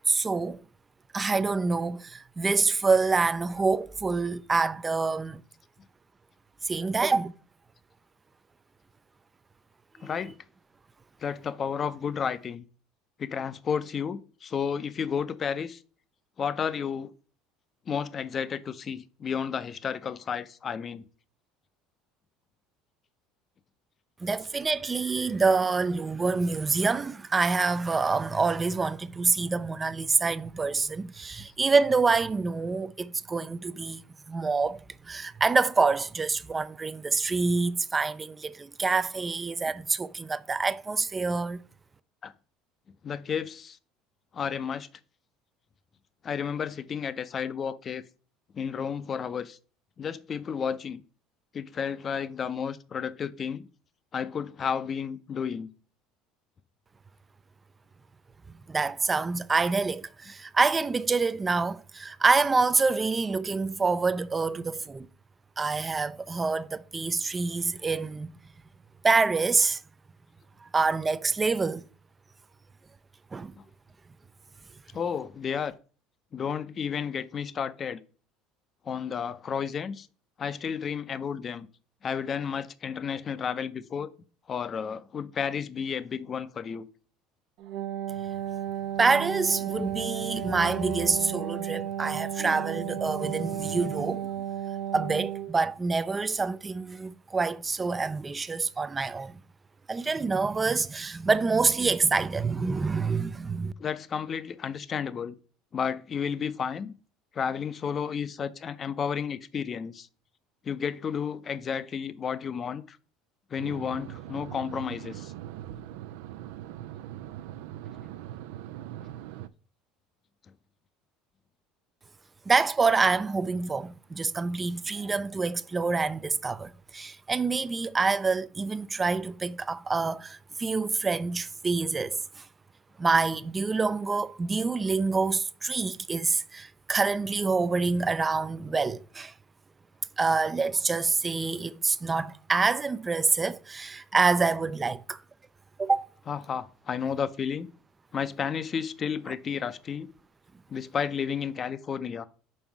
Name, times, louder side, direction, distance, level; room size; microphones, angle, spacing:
voice 1, 0.1-0.6 1.1-5.4 6.6-7.3 10.0-10.1 24.2-34.0 34.3-41.6 58.5-65.1 65.6-68.3 69.0-69.8 70.6-71.8 73.3-73.5 89.0-94.3 94.9-99.3 99.9-103.7 122.5-132.5 133.0-139.3 140.2-145.2 145.8-146.1, right 4 dB, 20° right, 0.4 m, -26 dB
voice 2, 10.0-10.4 11.2-12.6 13.2-15.8 16.4-17.1 17.9-21.0 42.2-42.3 43.0-43.8 44.3-44.9 46.2-48.0 48.5-49.6 50.0-51.0 51.5-53.7 54.1-55.7 74.9-75.7 76.3-78.0 78.9-80.1 80.4-81.7 82.0-84.1 84.5-86.9 103.8-105.4 105.7-106.9 107.3-110.1 110.6-113.0 113.5-115.3 146.3-147.7 148.1-150.1 150.7-152.3, left 7 dB, 35° left, 0.5 m, -32 dB
Wind instrument woodwind instrument, 87.6-95.6, right 10 dB, 65° right, 0.8 m, -33 dB
sound 1, 113.6-119.5, right 12 dB, 85° right, 0.4 m, -41 dB
5.4 x 4.3 x 5.9 m
supercardioid pair, 120°, 0 cm